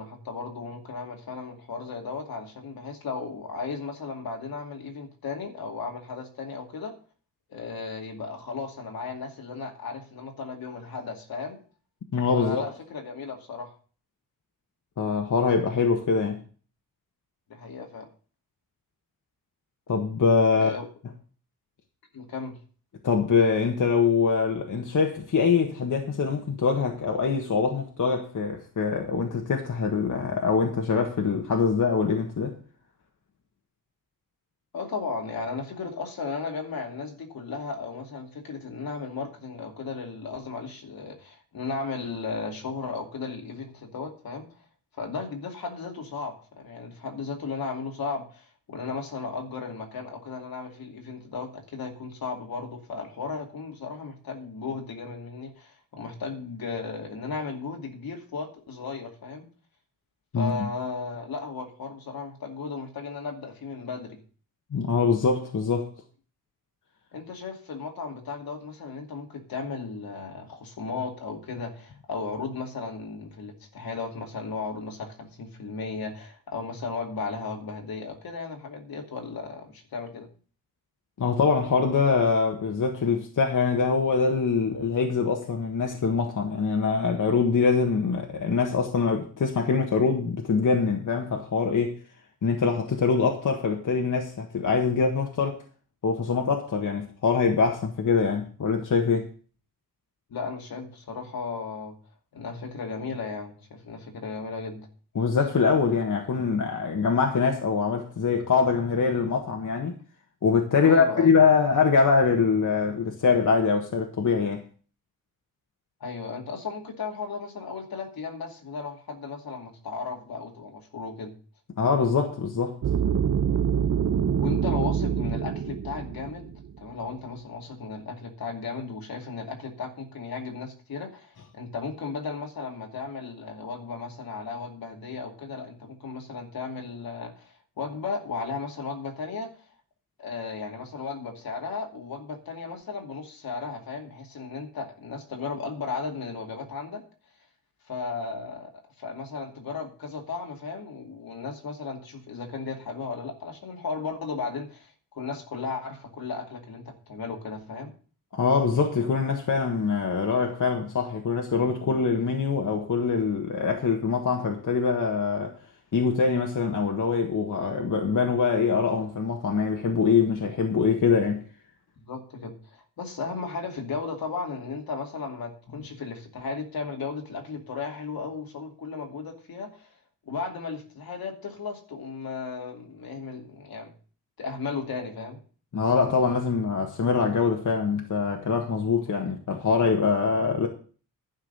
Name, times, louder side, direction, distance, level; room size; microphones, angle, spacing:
voice 1, 0.0-6.9 7.5-11.6 12.3-13.7 17.5-18.1 20.5-20.9 22.1-22.6 34.7-44.5 45.0-59.5 60.3-64.2 67.1-80.3 100.3-102.0 102.3-104.9 110.8-111.4 116.0-121.3 124.4-126.5 126.8-139.5 140.2-147.0 147.9-148.7 149.0-157.9 172.0-183.9 184.4-185.4 189.2-189.3, left 4 dB, 80° left, 2.5 m, -35 dB
voice 2, 12.1-12.7 15.0-16.4 19.9-20.7 23.0-32.5 60.3-60.5 64.7-65.9 81.2-92.0 92.4-95.6 96.0-99.3 105.2-109.9 110.4-114.6 121.8-122.8 158.3-165.5 165.9-171.4 185.7-190.7, left 5 dB, 60° left, 1.6 m, -24 dB
sound 1, 122.8-126.8, right 8 dB, 50° right, 0.7 m, -25 dB
11.5 x 4.9 x 8.3 m
wide cardioid pair, 100°, 35 cm